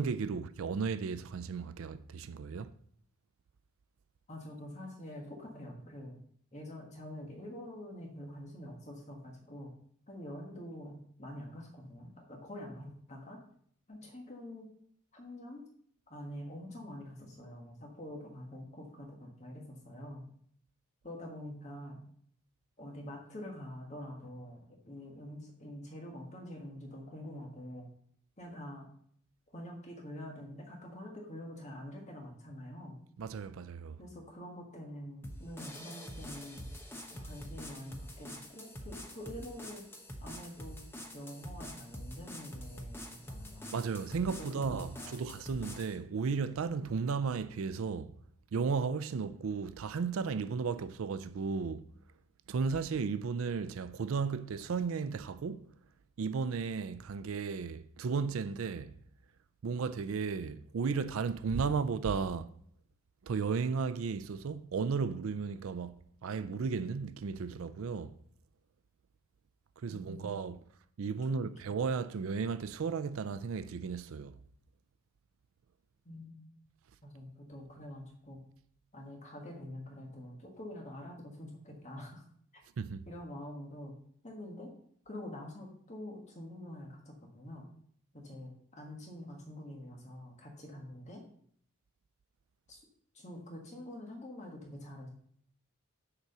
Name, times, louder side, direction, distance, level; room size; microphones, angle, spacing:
voice 1, 0.0-2.7 33.2-34.0 43.7-48.1 48.5-51.9 52.5-55.7 56.2-59.0 59.6-62.5 63.2-68.2 69.8-70.6 71.0-74.4 82.8-83.1, right 5 dB, 65° right, 0.4 m, -34 dB
voice 2, 4.3-6.2 6.5-9.7 10.1-13.4 13.9-14.7 15.1-15.7 16.1-20.3 21.0-22.0 22.8-27.9 28.4-28.9 29.5-33.0 34.0-36.7 37.1-39.8 40.2-40.8 41.1-43.7 44.4-45.3 69.9-70.3 71.3-71.8 76.0-76.5 77.0-78.4 78.9-82.2 82.5-82.6 83.1-83.9 84.2-84.7 85.0-87.7 88.1-91.2 92.7-92.8 93.1-95.1, left 1 dB, 30° left, 1.5 m, -46 dB
sound 1, 35.2-46.0, equal, 10° left, 0.9 m, -46 dB
6.7 x 4.8 x 6.7 m
head